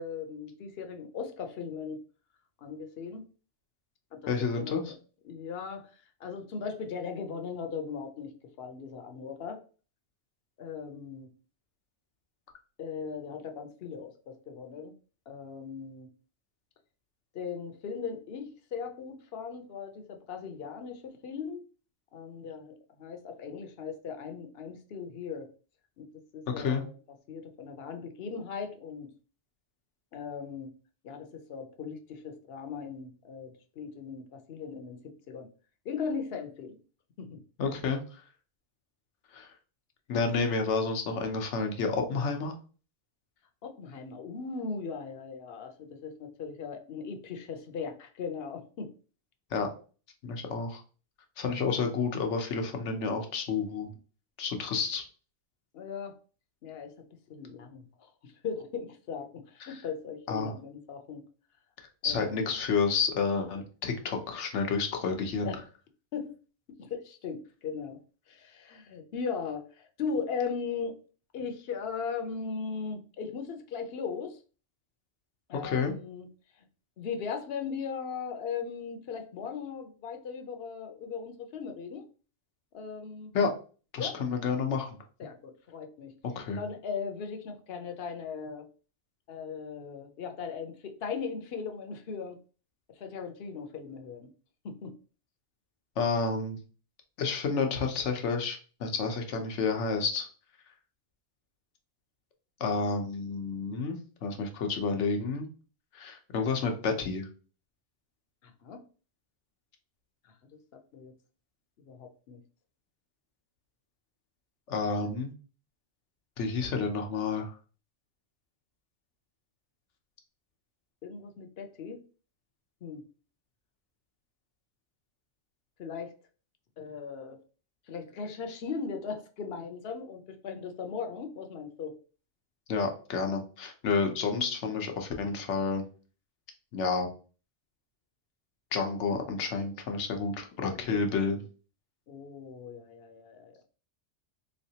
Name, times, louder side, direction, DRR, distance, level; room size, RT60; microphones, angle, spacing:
voice 1, 0.0-2.0 2.6-3.2 4.1-4.9 5.2-9.6 10.6-11.3 12.8-14.9 15.3-16.1 17.3-21.6 22.1-25.5 26.0-26.9 27.3-29.1 30.1-30.7 31.0-35.5 35.8-36.8 37.2-37.4 43.6-48.9 55.7-56.2 56.6-61.2 62.0-62.4 65.4-65.6 66.1-66.3 66.8-68.0 68.3-71.0 71.3-74.4 75.5-76.3 76.5-76.7 77.0-82.1 82.7-83.3 84.0-84.2 85.2-86.2 86.6-88.7 89.3-92.4 92.9-94.3 94.6-95.0 108.4-108.8 110.2-111.1 111.8-112.4 115.0-115.1 121.0-122.0 122.8-123.1 125.8-126.1 126.8-127.4 127.9-132.0 140.8-141.4 142.1-143.5, left 5 dB, 65° left, 6 dB, 0.9 m, -38 dB
voice 2, 4.3-4.8 26.5-26.8 37.6-38.2 39.3-39.5 40.1-42.5 49.5-49.7 50.2-50.8 51.4-53.9 54.4-55.0 60.3-60.5 62.0-65.6 75.6-75.9 83.3-83.5 83.9-85.0 86.4-86.6 96.0-96.6 97.2-100.3 102.6-105.5 105.9-107.3 114.7-115.3 116.4-117.6 132.7-135.8 136.7-137.1 138.7-141.4, left 4 dB, 85° left, 4 dB, 1.1 m, -30 dB
3.5 x 3.2 x 2.8 m, 0.37 s
omnidirectional pair, 1.2 m